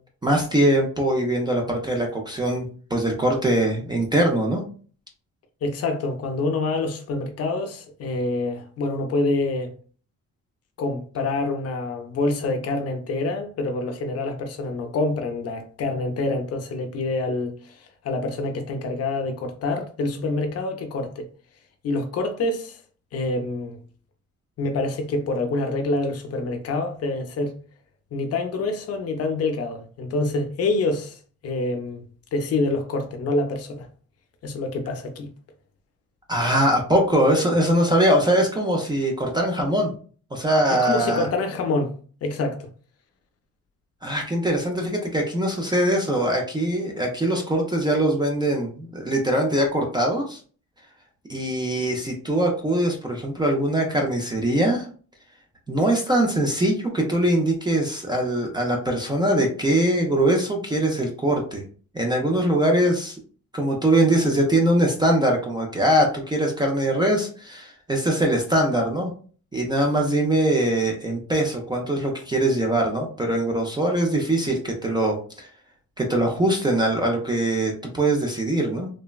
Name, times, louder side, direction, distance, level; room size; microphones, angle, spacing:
voice 1, 0.2-4.6 36.3-39.9 40.3-41.3 44.0-50.4 51.3-54.9 55.7-61.6 61.9-63.2 63.5-69.1 69.5-75.5 76.0-78.9, right 1 dB, 15° right, 0.3 m, -22 dB
voice 2, 5.6-9.7 10.8-21.3 21.8-22.8 23.1-23.8 24.6-27.6 28.1-32.0 32.3-33.9 34.4-35.3 40.7-41.9 42.2-42.7, left 2 dB, 50° left, 0.5 m, -26 dB
3.2 x 2.0 x 2.2 m
cardioid pair, 155°, 32 cm